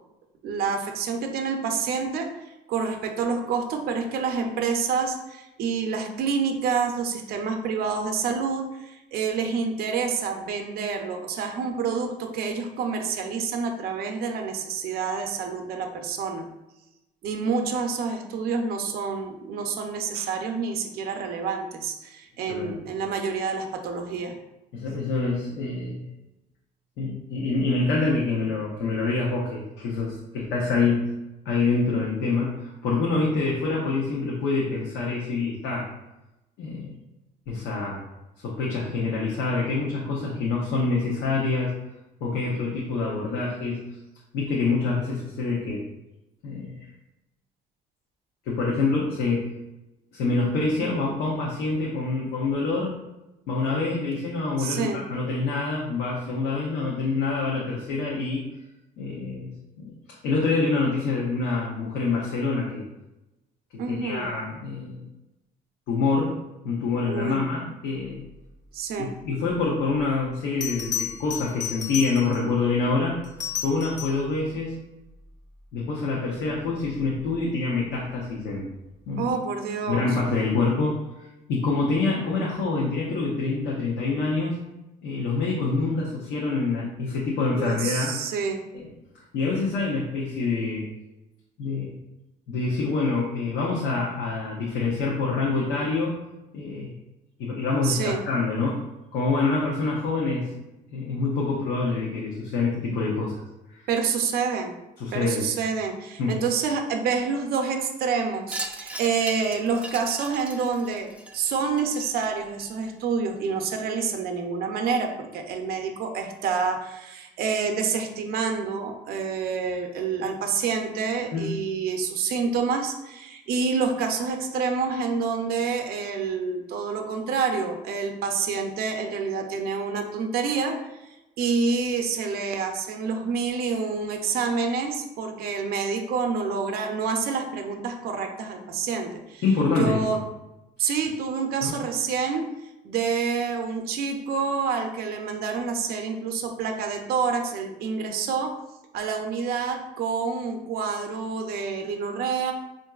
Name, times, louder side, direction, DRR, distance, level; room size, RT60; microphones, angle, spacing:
voice 1, 0.4-16.5 17.2-24.4 50.8-51.1 54.6-55.0 63.8-64.3 67.1-67.4 68.7-69.1 79.2-80.0 87.6-88.6 97.8-98.2 103.9-104.8 105.1-130.7 131.0-131.1 131.4-139.4 139.7-140.2 140.8-148.5 148.9-152.5, right 5 dB, 65° right, 4 dB, 0.5 m, -28 dB
voice 2, 24.7-26.1 27.0-31.0 31.4-35.9 36.6-36.9 37.5-38.0 38.4-41.7 42.2-43.8 44.3-45.8 46.4-46.9 48.5-49.5 50.1-53.0 53.5-58.5 59.0-59.5 59.8-62.8 63.7-65.1 65.9-66.4 66.6-68.2 69.0-73.2 73.6-74.7 75.7-78.7 79.1-79.3 79.9-84.6 85.0-88.1 88.7-88.9 89.3-90.8 91.6-91.9 92.5-96.2 96.5-96.9 97.4-98.8 99.1-100.5 100.9-103.4 103.7-103.9 105.0-105.5 106.2-106.3 121.3-121.5 139.4-140.0 141.6-141.7, left 3 dB, 90° left, -3 dB, 0.7 m, -26 dB
Bell, 70.0-70.1 70.6-72.5 73.2-74.3 77.0-77.2, left 8 dB, 50° left, 0.7 m, -32 dB
Wind chime, 108.5-113.1, right 2 dB, 5° right, 0.4 m, -38 dB
4.5 x 2.6 x 2.3 m, 0.96 s
cardioid pair, 110°, 17 cm